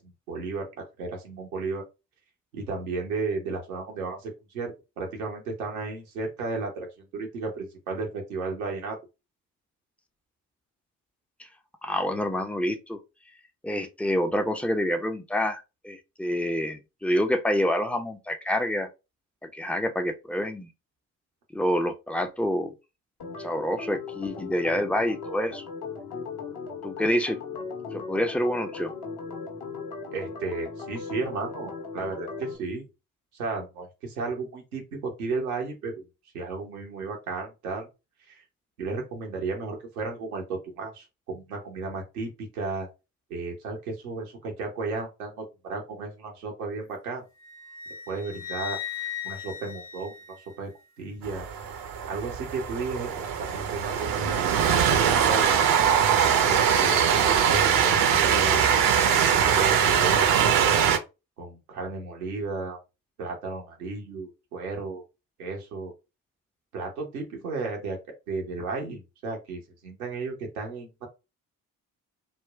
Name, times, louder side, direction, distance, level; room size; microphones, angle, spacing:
voice 1, 0.0-1.8 2.5-9.0 30.1-32.9 33.4-36.0 36.3-37.9 38.3-38.4 38.8-42.9 43.3-47.2 48.1-51.5 52.1-55.5 56.5-58.7 59.3-60.5 61.4-62.8 63.2-65.0 65.4-65.9 66.7-68.0 68.3-71.1, right 3 dB, 80° right, 0.8 m, -34 dB
voice 2, 11.8-13.0 13.6-18.9 19.4-20.7 21.5-22.7 23.4-25.6 26.8-27.4 27.9-28.9, equal, 5° left, 0.4 m, -27 dB
Organ, 23.2-32.6, left 5 dB, 60° left, 1.0 m, -37 dB
Wind instrument woodwind instrument, 47.4-50.9, left 9 dB, 85° left, 0.7 m, -38 dB
Train, 51.2-61.0, right 8 dB, 50° right, 0.6 m, -22 dB
3.6 x 2.1 x 2.3 m
figure-of-eight pair, 40°, 43 cm